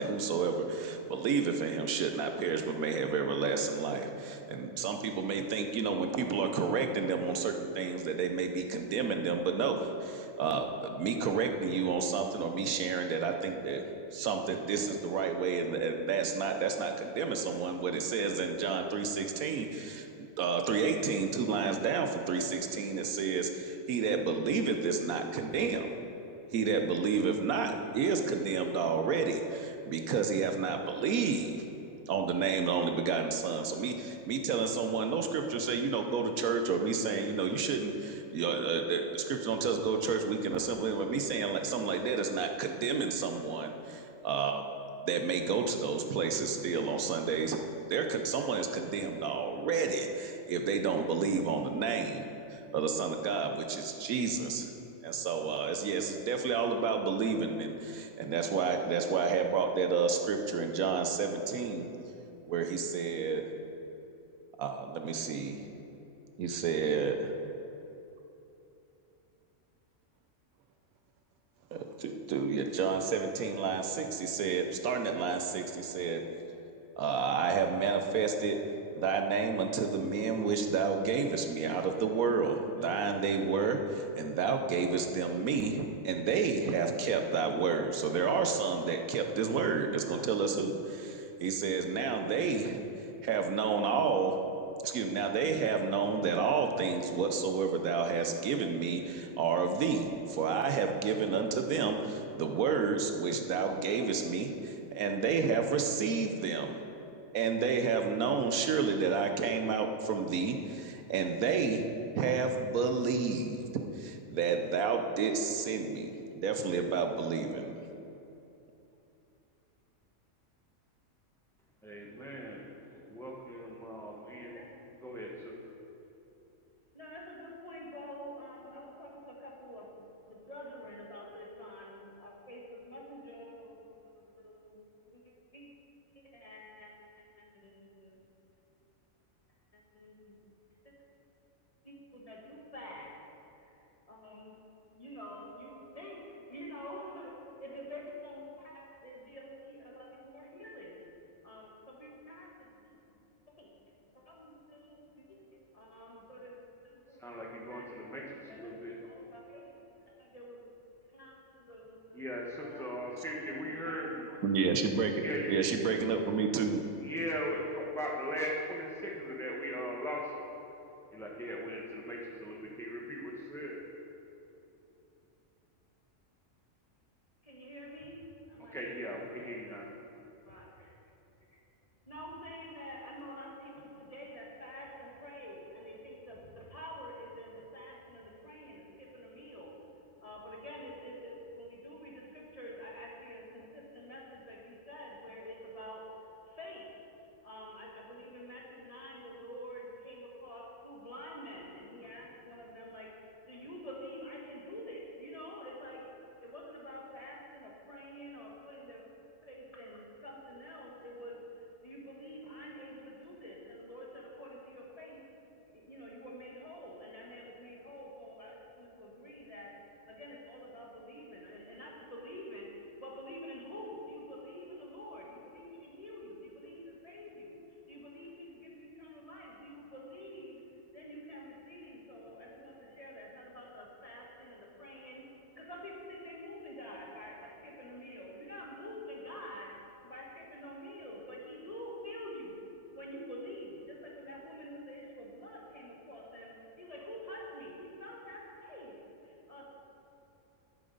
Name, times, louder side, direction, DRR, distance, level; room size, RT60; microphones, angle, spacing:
voice 1, 0.0-13.8 14.1-20.1 20.4-25.9 26.5-31.6 32.1-44.6 45.0-47.6 47.9-52.2 52.5-54.7 55.0-61.9 62.5-63.4 64.6-65.6 66.4-67.3 71.7-76.2 77.0-78.6 78.9-92.8 93.2-94.3 94.8-106.8 107.3-111.9 112.1-117.8 164.4-166.8, right 5 dB, 90° right, 6 dB, 1.2 m, -30 dB
voice 2, 121.8-124.6 125.0-125.5 157.2-158.9 162.1-164.2 165.2-165.6 167.0-170.4 171.1-173.8 178.7-179.9, equal, ahead, -2 dB, 1.0 m, -39 dB
voice 3, 124.4-124.7 126.9-135.7 136.1-136.9 137.2-138.1 139.7-140.4 140.8-140.9 141.8-143.1 143.6-144.6 144.9-147.3 147.6-151.0 151.4-153.0 153.6-153.7 154.1-157.4 157.7-158.2 158.5-158.8 159.0-159.7 160.0-160.6 161.1-162.2 162.6-162.9 163.3-164.3 166.3-166.4 177.4-179.8 180.4-180.9 182.0-189.7 190.2-196.0 196.4-197.0 197.4-206.0 206.4-209.1 209.4-215.2 215.6-219.7 220.1-222.7 223.0-227.6 227.9-230.6 230.9-242.6 242.9-249.7, equal, 30° left, -3 dB, 1.3 m, -48 dB
11.0 x 8.3 x 3.9 m, 2.9 s
omnidirectional pair, 1.4 m